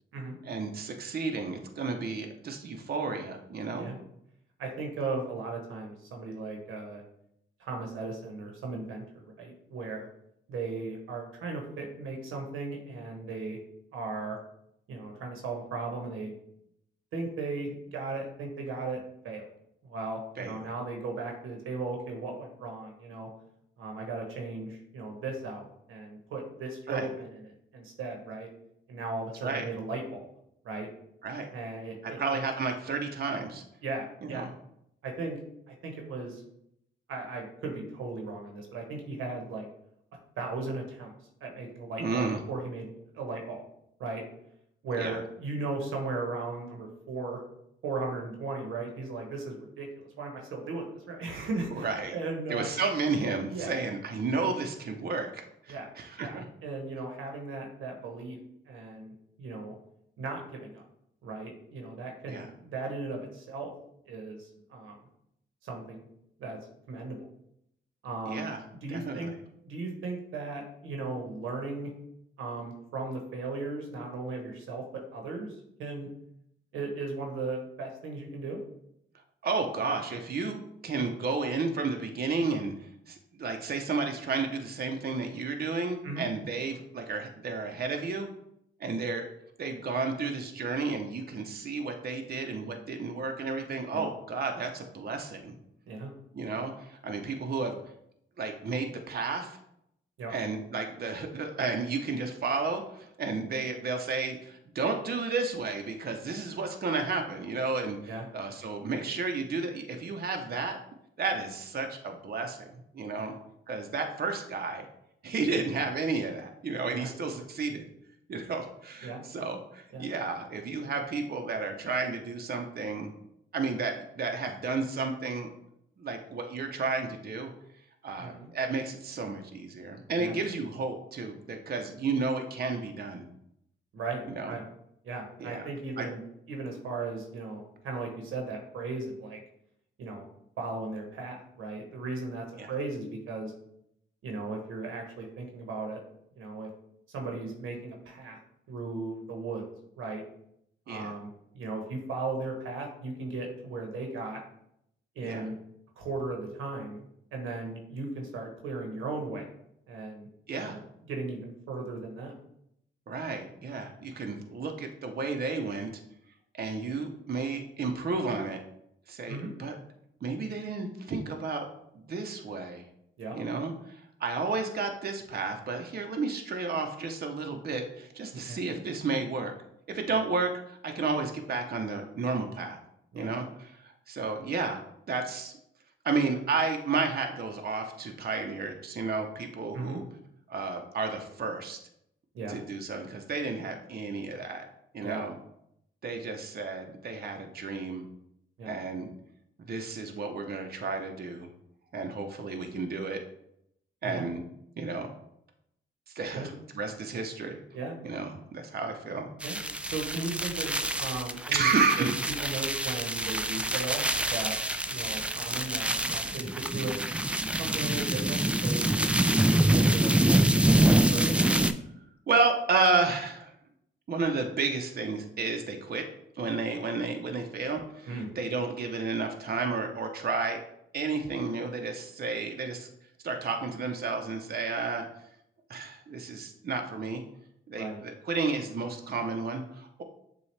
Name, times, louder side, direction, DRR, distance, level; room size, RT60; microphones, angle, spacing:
voice 1, 0.5-3.9 20.4-20.6 26.9-27.1 29.4-29.7 31.2-31.5 32.0-33.6 34.2-34.5 42.0-42.4 45.0-45.2 51.7-52.2 52.5-56.4 62.3-62.5 68.3-68.6 68.9-69.3 79.4-80.6 80.8-88.3 88.8-89.3 89.6-95.5 96.3-97.8 98.4-99.6 100.3-110.8 111.2-113.3 113.7-114.9 115.2-117.8 118.3-123.1 123.5-125.5 126.0-127.5 128.0-133.3 134.3-134.5 135.4-135.7 135.9-136.1 142.6-142.7 150.9-151.1 155.2-155.5 160.5-160.8 163.1-165.9 166.5-168.6 169.1-169.7 170.2-171.7 171.9-172.8 173.3-179.5 179.9-182.8 183.2-184.8 185.1-185.5 186.0-190.0 190.5-191.8 192.5-194.6 194.9-195.3 196.0-198.1 198.7-199.1 199.7-201.5 201.9-203.2 204.0-204.4 204.8-205.1 206.1-207.6 208.0-209.3 211.5-212.2 222.3-223.5 224.1-226.1 226.4-230.6 230.9-232.9 233.2-235.1 235.7-237.2 237.7-240.0, right 4 dB, 50° right, 4 dB, 0.7 m, -32 dB
voice 2, 4.6-7.0 7.6-9.0 9.4-10.1 10.5-13.6 13.9-14.4 14.9-16.3 17.1-19.4 19.8-23.3 23.8-27.5 27.7-28.5 28.9-30.3 30.6-30.9 31.5-32.4 33.8-34.5 35.0-35.4 35.7-36.4 37.1-39.7 40.4-41.1 41.4-43.6 44.0-44.2 44.8-47.4 47.8-52.7 53.5-53.8 55.7-55.9 56.2-58.4 58.7-59.1 59.4-59.7 60.2-60.8 61.2-63.7 64.1-64.9 65.6-66.1 66.4-66.6 66.9-67.2 68.0-68.5 68.8-69.3 69.6-71.9 72.4-74.8 75.1-75.5 75.8-76.1 76.7-78.6 86.0-86.2 93.9-94.1 95.9-96.1 100.2-100.3 108.1-108.3 113.2-113.4 116.9-117.1 119.0-119.2 119.9-120.1 128.2-128.5 130.2-130.3 133.9-134.6 135.0-136.2 136.5-139.4 140.0-140.3 140.6-143.5 144.2-146.0 146.4-146.7 147.1-148.4 148.7-149.6 150.0-150.2 150.9-154.4 155.2-155.5 156.0-157.0 157.3-159.5 159.9-160.3 160.6-160.8 161.1-162.3 169.3-169.5 173.2-173.4 178.3-178.6 180.1-180.2 183.1-183.3 189.7-190.0 192.3-192.6 195.0-195.2 198.6-198.8 204.0-204.3 206.3-206.5 207.7-208.0 209.4-209.6 209.9-211.7 212.0-214.6 214.9-216.9 217.5-218.9 219.7-220.1 220.5-221.4 228.1-228.3 237.8-238.0, right 3 dB, 90° right, 2 dB, 1.0 m, -36 dB
sound 1, 209.4-221.7, right 1 dB, 5° right, 0.3 m, -26 dB
6.9 x 2.3 x 3.2 m, 0.75 s
supercardioid pair, 55°, 20 cm